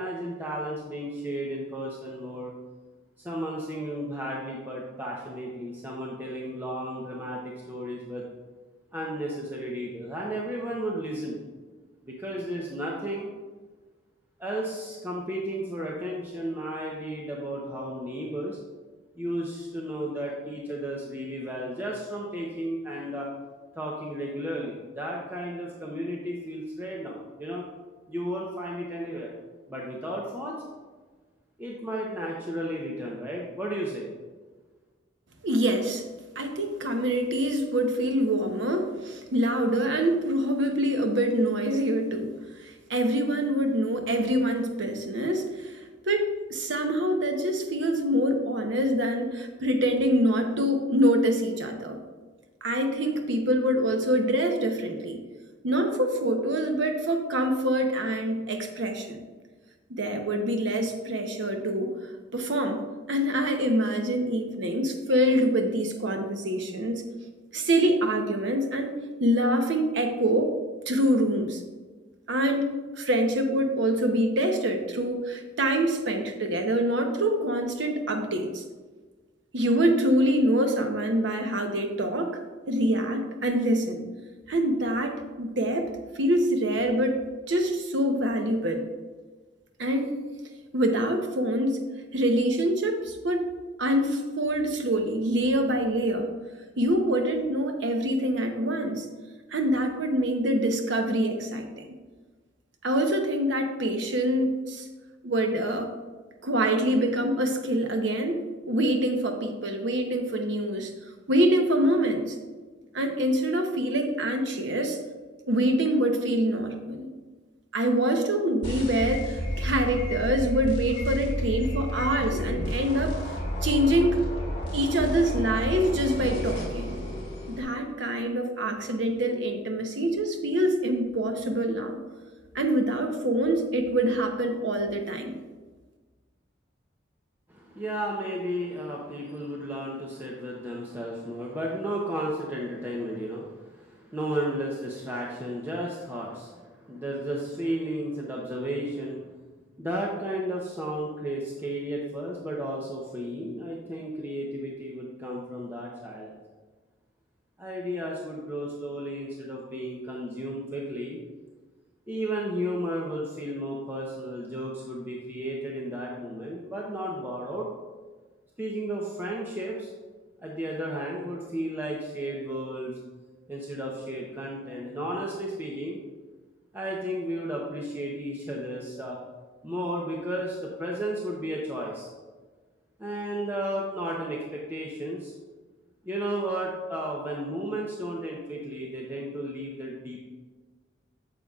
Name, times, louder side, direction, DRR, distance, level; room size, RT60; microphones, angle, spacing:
voice 1, 0.0-2.5 3.2-8.2 8.9-11.4 12.0-13.3 14.4-18.6 19.2-23.3 23.8-27.7 28.1-29.3 29.7-30.6 31.6-34.1 137.5-149.3 149.8-156.3 157.6-161.2 162.1-167.7 168.6-169.9 170.4-173.0 173.5-176.0 176.7-179.2 179.6-182.1 183.0-185.3 186.0-190.2, equal, 10° right, -3 dB, 0.7 m, -33 dB
voice 2, 35.4-36.0 36.4-46.2 46.5-52.0 52.6-55.2 55.6-59.2 59.9-61.9 62.3-62.8 63.1-67.0 67.5-68.9 69.2-70.5 70.9-71.6 72.3-72.7 73.0-78.6 79.5-82.4 82.7-84.1 84.5-85.9 86.1-87.2 87.5-88.8 89.8-90.1 90.7-91.8 92.1-93.5 93.8-96.3 96.8-99.1 99.5-101.9 102.8-104.9 105.2-105.9 106.4-110.9 111.3-112.4 112.9-115.0 115.5-117.1 117.7-123.2 123.6-124.2 124.7-126.9 127.5-132.0 132.5-135.4, right 1 dB, 85° right, 5 dB, 0.9 m, -25 dB
sound 1, 118.6-127.6, equal, 25° left, 2.0 m, -31 dB
8.8 x 6.9 x 2.4 m, 1.3 s
head